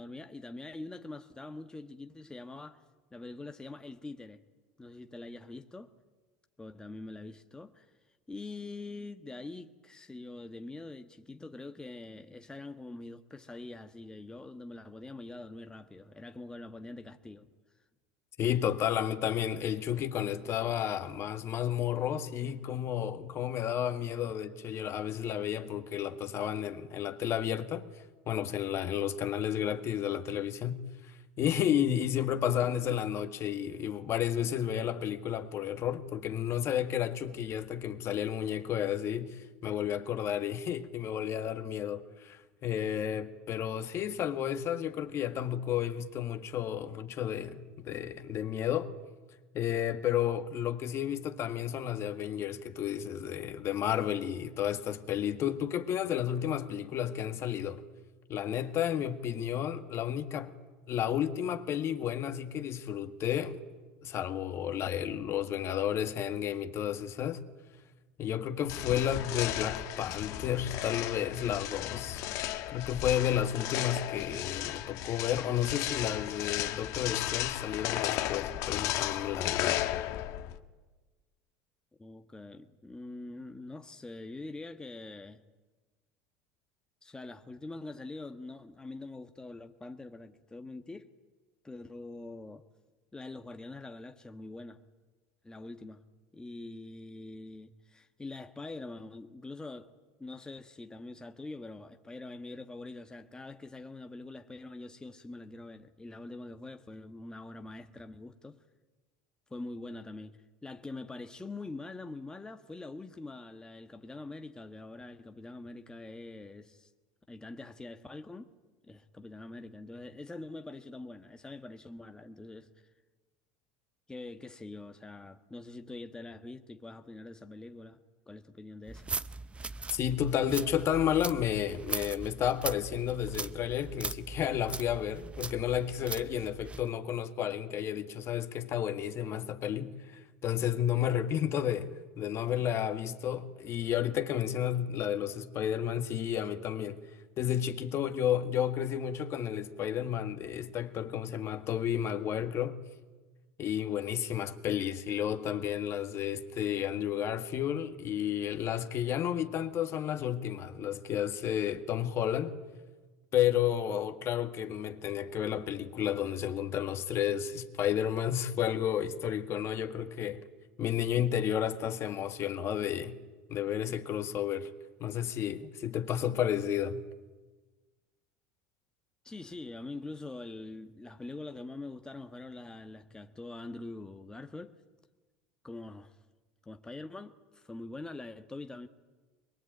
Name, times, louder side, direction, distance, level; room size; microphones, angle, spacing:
voice 1, 0.0-2.8 3.1-4.4 4.8-5.9 6.6-7.9 8.3-17.5 82.0-85.4 87.0-91.1 91.6-92.6 93.1-94.8 95.4-96.0 96.3-99.9 100.2-108.6 109.5-116.9 117.3-118.5 118.8-122.9 124.1-129.1 179.2-184.7 185.6-186.2 186.6-188.9, left 2 dB, 10° left, 1.4 m, -44 dB
voice 2, 18.4-27.9 28.3-30.8 31.4-48.9 49.5-57.8 58.3-60.5 60.9-63.6 64.0-67.4 68.2-72.2 72.7-79.8 129.9-147.0 147.4-152.8 153.6-162.6 163.3-170.4 170.8-173.2 173.5-174.7 175.0-177.0, left 10 dB, 45° left, 1.7 m, -32 dB
sound 1, 68.7-80.6, left 14 dB, 60° left, 1.5 m, -34 dB
sound 2, 128.9-136.9, right 4 dB, 20° right, 0.9 m, -40 dB
22.5 x 22.0 x 9.1 m
hypercardioid pair, 90°, 6 cm